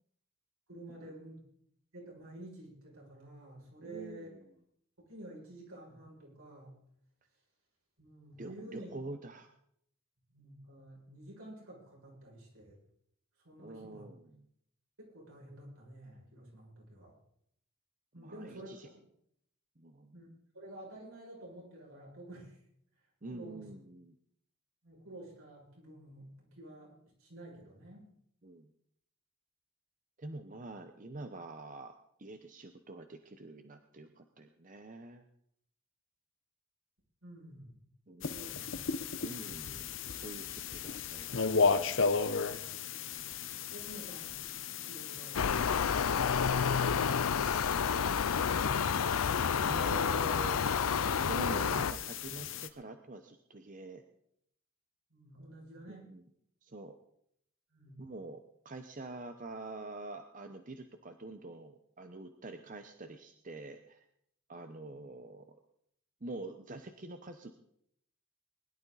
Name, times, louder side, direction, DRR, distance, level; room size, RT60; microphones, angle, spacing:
voice 1, 0.7-1.4 1.9-4.4 5.1-6.8 8.0-8.9 10.3-12.8 13.4-14.1 15.0-17.1 18.1-19.0 20.1-20.3 20.5-22.6 23.3-23.7 24.8-28.1 37.2-37.8 38.3-38.7 43.7-45.4 55.1-56.1 57.7-58.0, right 1 dB, 80° right, -3 dB, 6.7 m, -50 dB
voice 2, 3.8-4.4 8.4-9.5 13.6-14.5 18.2-18.9 19.8-20.1 23.2-24.1 28.4-28.7 30.2-35.3 38.1-38.5 39.2-42.4 49.6-50.6 51.2-54.0 55.9-56.2 56.6-57.0 58.0-64.1 64.5-65.6 66.2-67.5, right 2 dB, 35° right, 7 dB, 0.8 m, -46 dB
sound 1, 38.2-52.7, left 5 dB, 65° left, 0.8 m, -36 dB
sound 2, 45.3-51.9, left 6 dB, 85° left, 0.5 m, -30 dB
21.0 x 11.5 x 4.1 m, 0.70 s
head